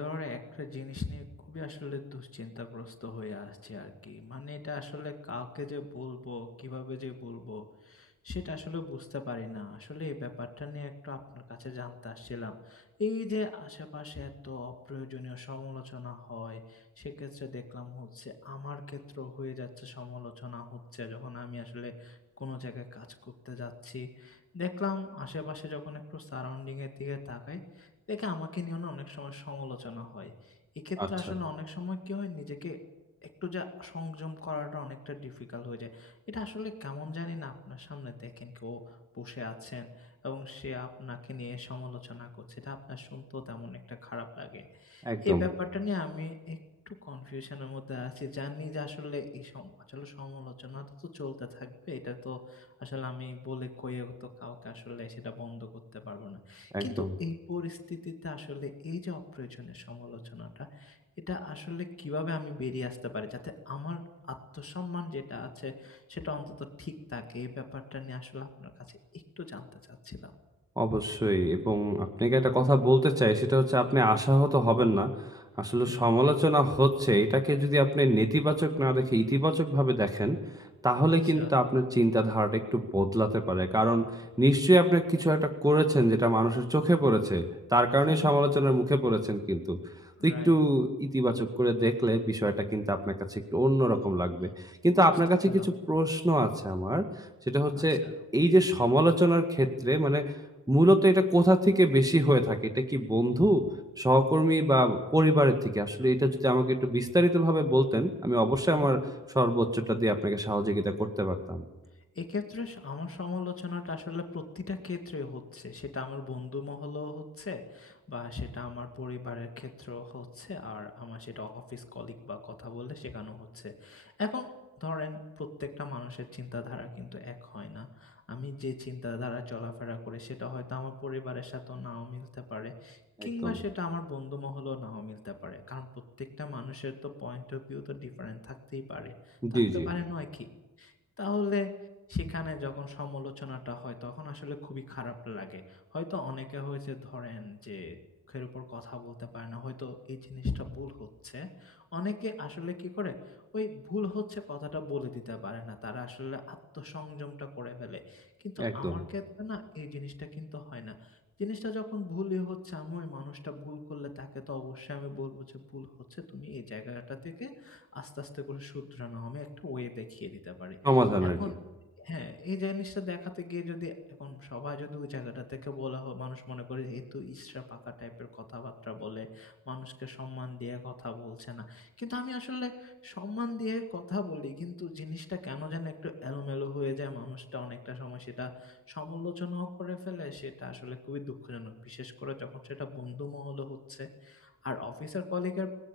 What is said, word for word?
ধরো একটা জিনিস নিয়ে খুবই আসলে দুশ্চিন্তাগ্রস্ত হয়ে আসছে আর কি। মানে এটা আসলে কাউকে যে বলবো, কিভাবে যে বলবো সেটা আসলে বুঝতে পারি না। আসলে এই ব্যাপারটা নিয়ে একটু আপনার কাছে জানতে আসছিলাম। এই যে আশেপাশে এত অপ্রয়োজনীয় সমালোচনা হয়, সেক্ষেত্রে দেখলাম হচ্ছে আমার ক্ষেত্রেও হয়ে যাচ্ছে, সমালোচনা হচ্ছে যখন আমি আসলে কোনো জায়গায় কাজ করতে যাচ্ছি। দেখলাম আশেপাশে যখন একটু সারাউন্ডিং এর দিকে তাকাই, দেখে আমাকে নিয়েও না অনেক সময় সমালোচনা হয়। এক্ষেত্রে আচ্ছা, আসলে অনেক সময় কি হয়, নিজেকে একটু যা সংযম করাটা অনেকটা ডিফিকাল্ট হয়ে যায়। এটা আসলে কেমন জানি না, আপনার সামনে দেখেন কেউ বসে আছেন এবং সে আপনাকে নিয়ে সমালোচনা করছে। এটা আপনার শুনতেও তেমন একটা খারাপ লাগে। এই একদম। ব্যাপারটা নিয়ে আমি একটু কনফিউশন এর মধ্যে আছি। জানি যে আসলে এই সম আসলে সমালোচনাটা তো চলতে থাকবে। এটা তো আসলে আমি বলে কয়ে তো কাউকে আসলে সেটা বন্ধ করতে পারব না। কিন্তু একদম। এই পরিস্থিতিতে আসলে এই যে অপ্রয়োজনীয় সমালোচনাটা, এটা আসলে কিভাবে আমি বেরিয়ে আসতে পারি? যাতে আমার আত্মসম্মান যেটা আছে সেটা অন্তত ঠিক থাকে। এই ব্যাপারটা নিয়ে আসলে আপনার কাছে একটু জানতে চাচ্ছিলাম। অবশ্যই এবং আপনাকে একটা কথা বলতে চাই সেটা হচ্ছে আপনি আশাহত হবেন না। আসলে সমালোচনা হচ্ছে এটাকে যদি আপনি নেতিবাচক না দেখে ইতিবাচকভাবে দেখেন, তাহলে আচ্ছা, কিন্তু আপনার চিন্তাধারাটা একটু বদলাতে পারে। কারণ নিশ্চয়ই আপনি কিছু একটা করেছেন যেটা মানুষের চোখে পড়েছে। তার কারণেই সমালোচনার মুখে পড়েছেন কিন্তু। তো একটু রাইট, ইতিবাচক করে দেখলে বিষয়টা কিন্তু আপনার কাছে একটু অন্যরকম লাগবে। কিন্তু আপনার বুঝতে কাছে পারলাম। কিছু প্রশ্ন আছে আমার। সেটা হচ্ছে আচ্ছা। এই যে সমালোচনার ক্ষেত্রে মানে মূলত এটা কোথা থেকে বেশি হয়ে থাকে? এটা কি বন্ধু, সহকর্মী বা পরিবারের থেকে? আসলে এটা যদি আমাকে একটু বিস্তারিতভাবে বলতেন, আমি অবশ্যই আমার সর্বোচ্চটা দিয়ে আপনাকে সহযোগিতা করতে পারতাম। এক্ষেত্রে স আমার সমালোচনাটা আসলে প্রতিটা ক্ষেত্রে হচ্ছে। সেটা আমার বন্ধু মহলেও হচ্ছে বা সেটা আমার পরিবারের ক্ষেত্রেও হচ্ছে, আর আমার সেটা অফিস কলিগ বা কথা বললে সেখানেও হচ্ছে। এখন ধরেন প্রত্যেকটা মানুষের চিন্তাধারা কিন্তু এক হয় না। আমি যে চিন্তাধারায় চলাফেরা করি সেটা হয়তো আমার পরিবারের সাথেও নাও মিলতে পারে, কিংবা একদম, সেটা আমার বন্ধু মহলেও নাও মিলতে পারে। কারণ প্রত্যেকটা মানুষের তো পয়েন্ট অফ ভিউ তো ডিফারেন্ট থাকতেই পারে। জি, থাকতে জি। পারে নয় কি? তাহলে সেখানে যখন সমালোচনাটা হয় তখন আসলে খুবই খারাপ লাগে। হয়তো অনেকে হয়েছে ধরেন যে মুখের উপর কথা বলতে পারে না। হয়তো এই জিনিসটা ভুল হচ্ছে। অনেকে আসলে কি করে, ওই ভুল হচ্ছে কথাটা বলে দিতে পারে না। তারা আসলে আত্মসংযমটা করে ফেলে। কিন্তু একদম, আমার ক্ষেত্রে না এই জিনিসটা কিন্তু হয় না। জিনিসটা যখন ভুলই হচ্ছে, আমি ওই মানুষটা ভুল করলে তাকে তো অবশ্যই আমি বলব যে ভুল হচ্ছে, তুমি এই জায়গাটা থেকে আস্তে, আস্তে করে শুধরে নাও। আমি একটা ওয়ে দেখিয়ে দিতে পারি। সমাধান এখন আরকি। হ্যাঁ, এই জিনিসটা দেখাতে গিয়ে যদি এখন সবাই যদি ওই জায়গাটা থেকে বলা হয়, মানুষ মনে করে এ তো ইঁচড়া পাকা টাইপের কথাবার্তা বলে, মানুষকে সম্মান দিয়ে কথা বলছে না। কিন্তু আমি আসলে সম্মান দিয়ে কথা বলি, কিন্তু জিনিসটা কেন যেন একটু এলোমেলো হয়ে যায়। মানুষটা অনেকটা সময় সেটা সমালোচনাও করে ফেলে। সেটা আসলে খুবই দুঃখজনক। বিশেষ করে যখন সেটা বন্ধু মহলে হচ্ছে। আর অফিসের কলিগের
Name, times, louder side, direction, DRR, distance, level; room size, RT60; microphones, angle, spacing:
voice 1, 0.0-23.1 23.4-30.5 30.8-32.8 33.4-46.6 46.9-61.0 61.3-70.3 75.9-76.1 81.1-81.5 88.1-88.3 90.2-90.5 95.0-95.2 95.5-95.7 97.8-98.1 108.7-108.9 112.2-124.5 124.8-135.9 136.2-140.5 140.8-141.7 142.1-148.0 148.3-170.8 171.2-171.6 172.0-195.7, left 4 dB, 45° left, 6 dB, 2.3 m, -39 dB
voice 2, 45.1-45.4 56.7-57.1 70.8-80.4 80.8-89.8 90.2-95.6 95.9-97.0 97.5-98.0 98.3-100.3 100.7-103.7 104.0-109.0 109.4-111.6 133.2-133.5 139.4-139.9 158.6-159.0 170.8-171.4, equal, 10° right, 6 dB, 2.0 m, -25 dB
19.5 x 19.0 x 8.6 m, 1.1 s
wide cardioid pair, 90°, 31 cm